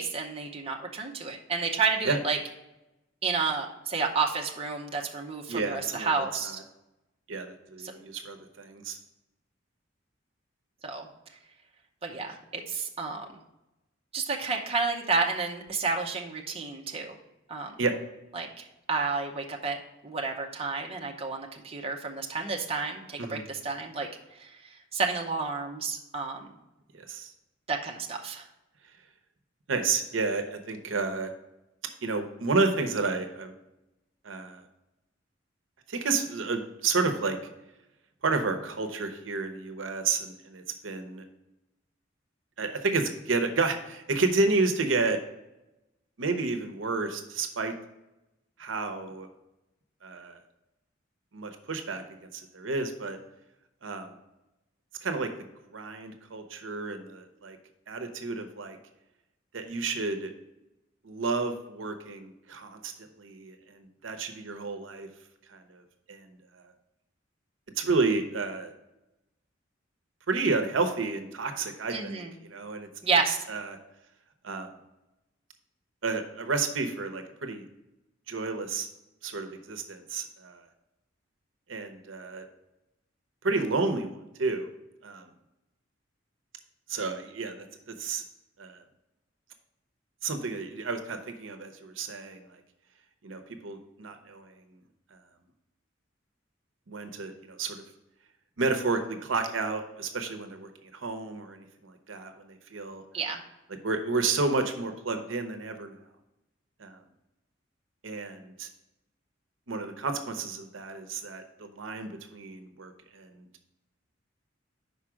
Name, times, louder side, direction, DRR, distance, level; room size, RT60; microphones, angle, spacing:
voice 1, 0.0-2.4 3.2-6.6 7.8-7.9 10.8-11.1 12.0-13.3 14.1-17.1 17.5-17.7 18.3-19.8 20.0-24.1 24.4-24.6 24.9-26.5 27.7-28.5 71.9-72.3 73.0-73.4 103.1-103.4, right 4 dB, 30° right, 1 dB, 0.8 m, -30 dB
voice 2, 5.5-6.5 7.3-9.0 17.8-17.9 23.2-23.4 26.9-27.3 29.7-31.3 32.0-33.5 34.2-34.6 35.9-37.4 38.2-41.2 42.6-45.2 46.2-47.7 48.6-49.3 50.0-50.4 51.3-52.0 52.3-53.2 53.8-54.1 55.0-55.3 55.7-57.6 57.9-58.8 59.5-60.3 61.0-62.9 63.2-65.1 65.5-65.6 66.1-66.2 67.8-68.7 70.3-72.9 73.3-73.8 74.4-74.7 76.0-77.6 78.3-78.9 79.2-80.6 81.7-82.5 83.4-84.7 85.0-85.2 86.9-87.6 88.0-88.2 88.6-88.8 90.2-92.4 93.2-94.5 96.9-97.8 98.6-103.0 103.8-105.9 106.8-107.0 108.0-108.7 109.7-113.3, right 3 dB, 75° right, 7 dB, 0.8 m, -31 dB
5.4 x 4.9 x 5.9 m, 0.94 s
head